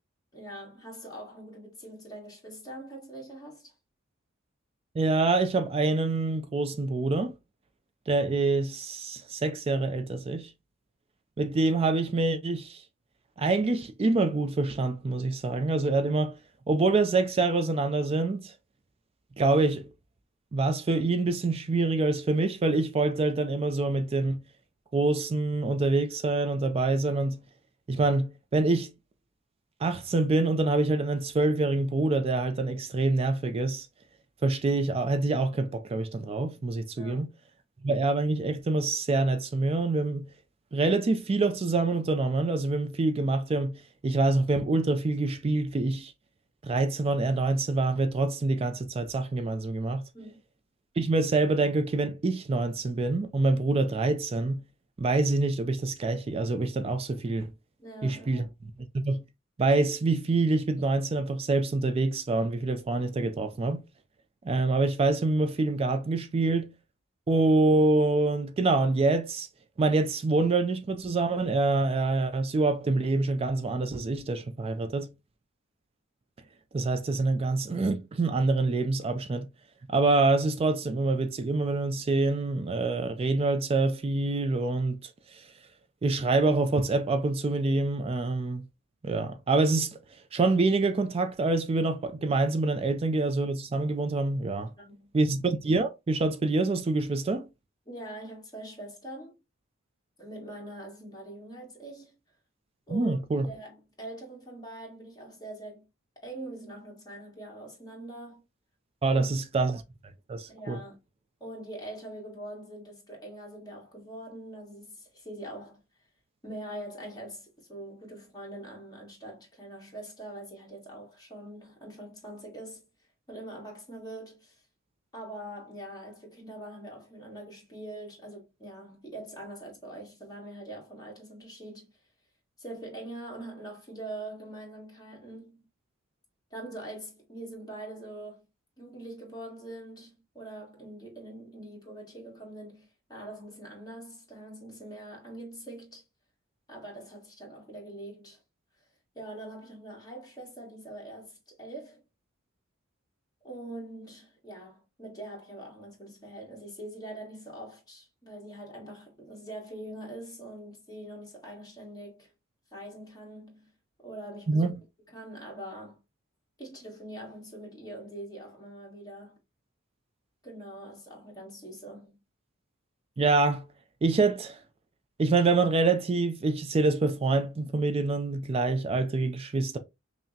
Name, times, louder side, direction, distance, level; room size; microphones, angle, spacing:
voice 1, 0.3-3.7 37.0-37.2 50.1-50.4 57.8-58.5 94.6-95.1 97.8-99.3 100.2-102.2 102.9-103.2 103.5-105.9 106.2-108.4 109.1-109.3 110.5-111.0 111.4-115.8 116.4-122.8 123.3-124.6 125.1-131.9 132.6-135.7 136.5-138.4 138.8-146.0 146.7-148.4 149.1-152.0 153.4-162.3 162.7-163.7 164.0-164.7 165.1-166.0 166.6-169.4 170.4-172.2, right 1 dB, 20° left, 1.4 m, -43 dB
voice 2, 5.0-7.3 8.1-10.5 11.4-12.8 13.4-16.3 16.7-18.5 19.4-19.9 20.5-24.4 24.9-27.4 27.9-28.9 29.8-33.9 34.4-37.3 37.8-40.3 40.7-46.1 46.6-50.0 51.0-54.6 55.0-57.5 58.0-58.4 58.9-59.2 59.6-63.8 64.4-66.7 67.3-69.5 69.8-75.1 76.7-79.5 79.9-85.0 85.3-85.4 86.0-88.6 89.0-90.0 90.3-94.7 95.1-97.5 102.9-103.5 109.0-109.8 110.3-110.8 164.5-164.8 173.2-173.6 174.0-174.6 175.2-179.8, right 3 dB, 30° right, 0.3 m, -26 dB
5.6 x 2.0 x 2.7 m
head